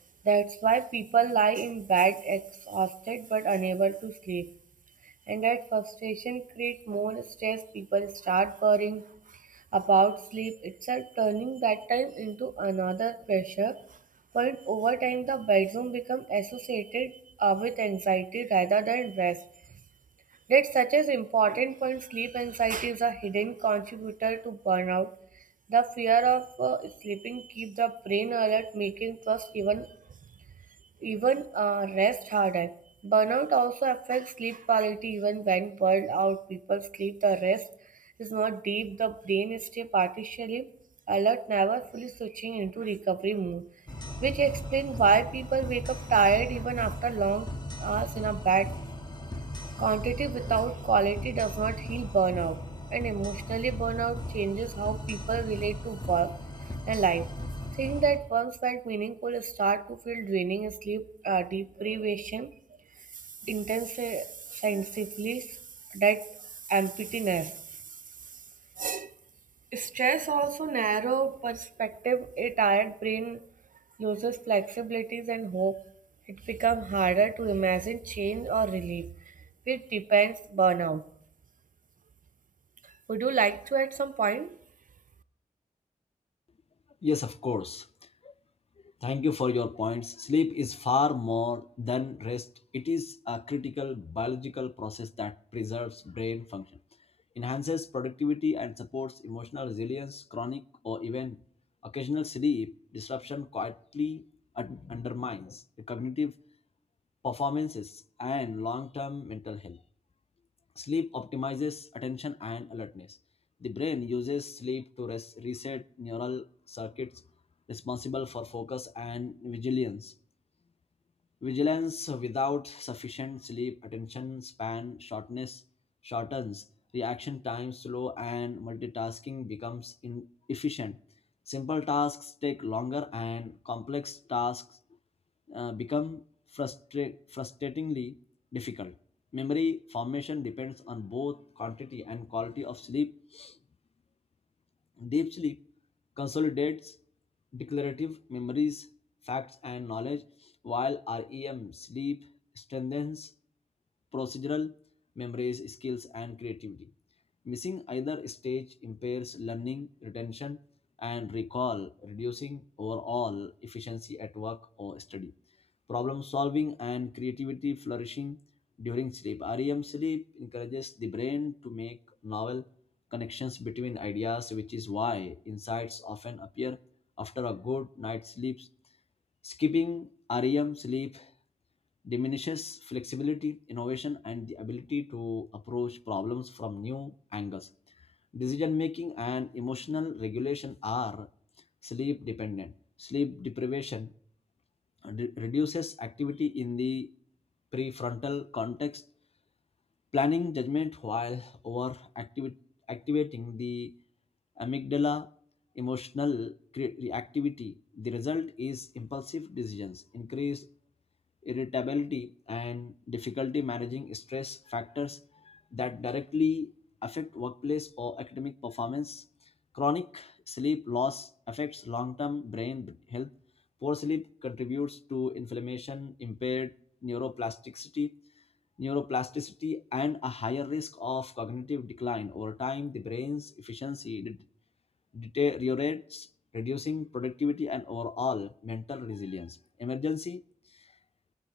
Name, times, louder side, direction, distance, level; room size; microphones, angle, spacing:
voice 1, 0.2-4.5 5.3-9.1 9.7-13.8 14.3-19.4 20.5-25.1 25.7-29.9 31.0-32.7 33.0-37.6 38.2-40.7 41.1-43.7 44.2-47.5 47.8-48.7 49.8-52.6 52.9-56.3 56.9-57.3 57.7-62.5 63.5-65.6 65.9-66.3 66.7-67.5 68.8-69.1 69.7-73.4 74.0-75.8 76.3-79.1 79.7-81.0 83.1-84.6, right 5 dB, 70° right, 0.7 m, -28 dB
sound 1, 43.9-58.2, left 1 dB, 30° left, 2.5 m, -37 dB
voice 2, 87.0-87.9 88.2-88.3 89.0-92.5 92.7-96.7 97.4-101.4 101.8-104.3 104.6-106.3 107.2-109.8 110.8-113.2 113.6-117.1 117.7-120.1 121.4-125.6 126.0-126.7 126.9-131.0 131.5-134.8 135.5-136.2 136.5-138.2 138.5-138.9 139.3-143.6 145.0-145.6 146.2-147.0 147.5-148.9 149.3-152.2 152.6-153.3 154.1-154.8 155.2-156.9 157.5-160.6 161.0-165.3 165.9-168.4 168.8-172.0 172.2-172.6 173.1-176.8 177.2-178.7 179.4-181.3 182.0-187.7 188.3-191.3 191.8-192.7 193.0-194.1 195.0-197.1 197.7-199.0 200.1-202.6 202.9-203.9 204.6-205.3 205.8-210.7 211.4-215.2 215.4-216.7 217.0-219.2 219.7-223.3 223.8-226.7 227.0-228.1 228.8-234.4 235.1-236.3 236.5-240.4 240.7-240.9, left 5 dB, 45° left, 0.4 m, -33 dB
21.0 x 10.0 x 3.7 m
wide cardioid pair, 65°, 14 cm